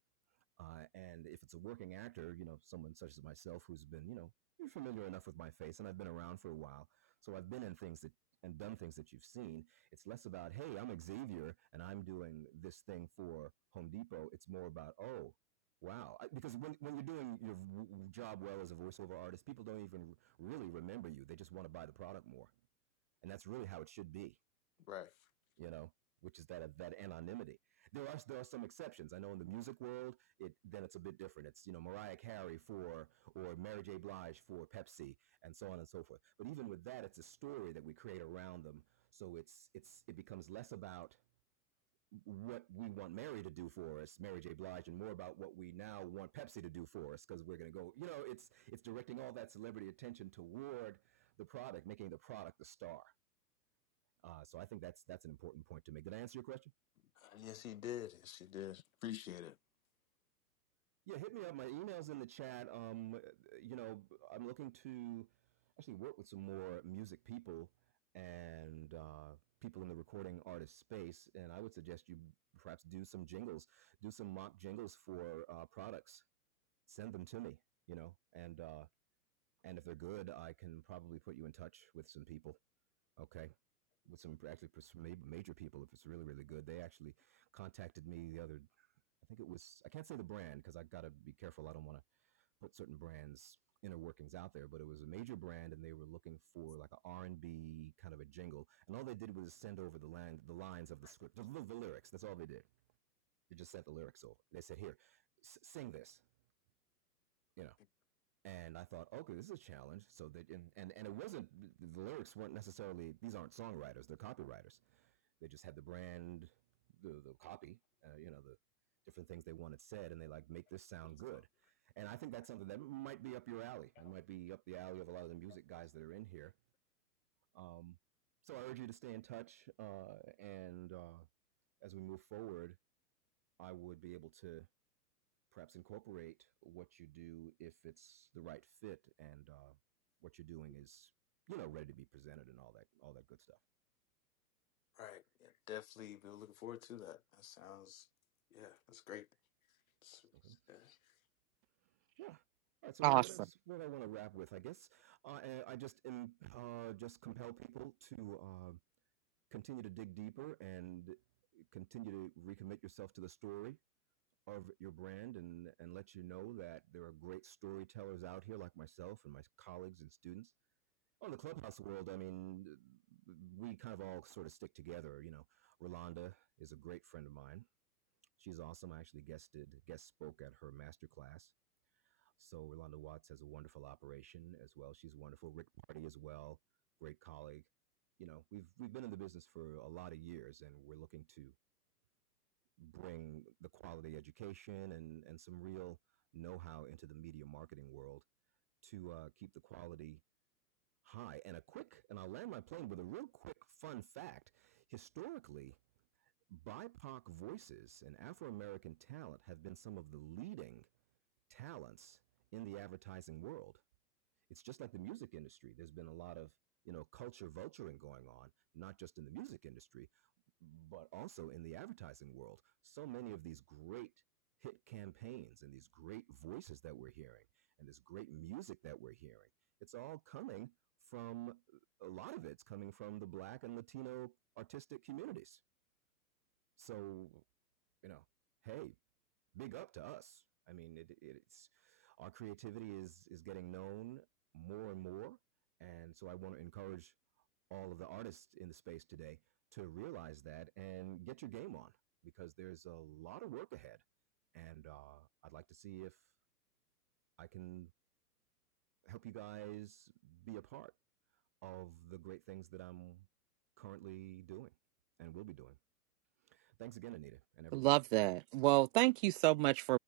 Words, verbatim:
Uh, and if it's a working actor, you know, someone such as myself who's been, you know, you're familiar enough with my face, and I've been around for a while, so I've been in things that and done things that you've seen. It's less about, hey, I'm Xavier and I'm doing this thing for Home Depot. It's more about, oh, wow. I, because when, when you're doing your v- job well as a voiceover artist, people don't even really remember you. They just want to buy the product more. And that's really how it should be. Right. You know, which is that that anonymity. There are there are some exceptions. I know in the music world, it then it's a bit different. It's, you know, Mariah Carey for, or Mary J. Blige for Pepsi, and so on and so forth. But even with that, it's a story that we create around them. So it's it's it becomes less about what we want Mary to do for us, Mary J. Blige, and more about what we now want Pepsi to do for us, because we're going to go, you know, it's it's directing all that celebrity attention toward the product, making the product the star. Uh, so I think that's that's an important point to make. Did I answer your question? Uh, yes, he did. Yes, he did. Appreciate it. Yeah, hit me up. My email's in the chat. Um, you know, I'm looking to actually work with some more music people and uh, people in the recording artist space, and I would suggest you perhaps do some jingles, do some mock jingles for uh, products. Send them to me, you know, and uh, and if they're good, I can probably put you in touch with some people. Okay. With some actually major people, if it's really, really good. They actually contacted me the other, I think it was, I can't say the brand because I got to be careful. I don't want to put certain brands' inner workings out there, but it was a major brand and they were looking for like an R and B kind of a jingle. And all they did was send over the land, the lines of the script, the, the lyrics. That's all they did. They just sent the lyrics over. They said, here, s- sing this, you know. And I thought, okay, this is a challenge. So that, and, and, and it wasn't, the lyrics weren't necessarily, these aren't songwriters, they're copywriters. They just had the brand, the, the copy, uh, you know, the different things they wanted said, and they like, make this sound good. And I think that's something that might be up your alley. It might be up the alley of a lot of the music guys that are in here. Um, so I urge you to stay in touch. Uh, and uh, as we move forward, I would be able to perhaps incorporate what you do if it's the right fit and uh, what you're doing is, you know, ready to be presented and all that, all that good stuff. Right. Yeah, definitely. We're looking forward to that. That sounds, yeah, that's great. It's, Okay. yeah. Yeah. All right. So what, what Awesome. is what I want to wrap with? I guess uh, and I just am, uh, just compel people to uh, continue to dig deeper and continue to recommit yourself to the story of your brand, and and let you know that there are great storytellers out here like myself and my colleagues and students. On the Clubhouse world, I mean, we kind of all sort of stick together. You know, Rolanda is a great friend of mine. She's awesome. I actually guested, guest spoke at her masterclass. So Rolanda Watts has a wonderful operation as well. She's wonderful. Rick Party as well, great colleague. You know, we've we've been in the business for a lot of years, and we're looking to bring the quality education and, and some real know-how into the media marketing world to uh, keep the quality high. And a quick, and I'll land my plane with a real quick fun fact. Historically, B I P O C voices and Afro-American talent have been some of the leading talents in the advertising world. It's just like the music industry. There's been a lot of, you know, culture vulturing going on, not just in the music industry, but also in the advertising world. So many of these great hit campaigns and these great voices that we're hearing and this great music that we're hearing, it's all coming from, a lot of it's coming from the Black and Latino artistic communities. So, you know, hey, big up to us. I mean, it, it's, our creativity is is getting known more and more. And so I want to encourage all of the artists in the space today to realize that and get your game on, because there's a lot of work ahead. And uh, I'd like to see if I can help you guys be a part of the great things that I'm currently doing and will be doing. Thanks again, Anita, and everybody. Love that. Well, thank you so much for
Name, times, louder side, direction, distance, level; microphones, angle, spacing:
voice 1, 0.6-4.3 4.6-8.1 8.4-15.3 15.8-22.5 23.2-24.4 25.6-25.9 26.2-38.8 39.1-41.2 42.1-53.1 54.2-56.7 61.1-65.3 65.8-67.7 68.1-76.2 76.9-77.6 77.9-78.9 79.6-82.6 83.2-83.5 84.1-88.9 89.3-93.6 93.8-102.6 103.5-106.2 107.6-107.8 108.4-116.5 117.0-118.6 119.0-126.5 127.5-128.0 128.4-131.3 131.8-132.8 133.6-134.7 135.5-139.8 140.2-141.1 141.5-143.6 150.4-150.6 152.2-152.4 152.8-158.8 159.5-161.2 161.5-163.8 164.5-170.5 171.2-177.7 178.4-181.5 182.2-186.6 187.0-187.6 188.2-191.5 192.8-196.0 196.3-198.2 198.8-200.2 201.0-205.8 206.5-210.9 211.5-212.2 212.5-213.7 214.5-216.6 216.9-220.3 220.6-224.1 224.6-229.5 229.8-230.7 231.0-231.6 232.0-235.6 236.8-237.4 238.0-238.2 238.6-238.9 239.5-244.3 244.5-245.4 245.8-247.1 247.7-249.4 249.7-252.0 252.3-254.0 254.5-256.3 257.4-257.9 259.0-260.9 261.6-263.2 263.8-264.7 265.2-265.8 266.5-267.9, right 18 dB, 10° right, 0.4 m, -49 dB
voice 2, 24.9-25.3 57.2-59.6 101.0-101.1 121.2-121.4 124.0-124.1 125.1-125.6 144.9-148.1 148.5-149.3 150.0-151.1, left 11 dB, 55° left, 6.8 m, -50 dB
voice 3, 267.7-270.0, right 24 dB, 35° right, 1.0 m, -30 dB
figure-of-eight pair, 120°, 48 cm